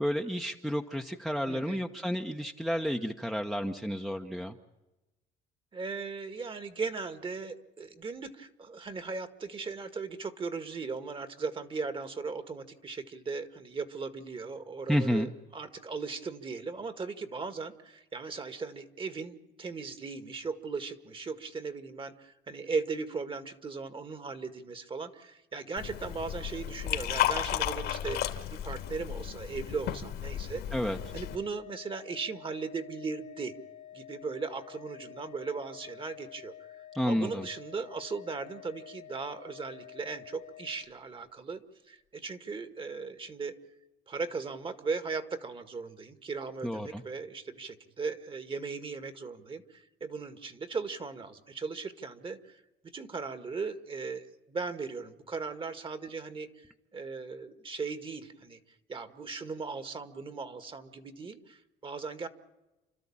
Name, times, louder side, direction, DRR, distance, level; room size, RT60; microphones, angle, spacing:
voice 1, 0.0-4.5 14.9-15.3 30.7-31.0 36.9-37.5 46.6-47.0, equal, ahead, 4 dB, 1.0 m, -31 dB
voice 2, 1.5-1.8 5.7-30.6 31.1-33.5 33.9-36.5 37.0-43.6 44.1-52.6 52.9-56.7 56.9-58.6 58.9-62.3, right 4 dB, 30° right, 10 dB, 1.9 m, -38 dB
Liquid, 25.8-31.4, left 11 dB, 80° left, 2.5 m, -33 dB
Organ, 30.7-41.4, left 11 dB, 50° left, 1.0 m, -50 dB
29.5 x 13.0 x 8.7 m, 1.0 s
cardioid pair, 110°, 17 cm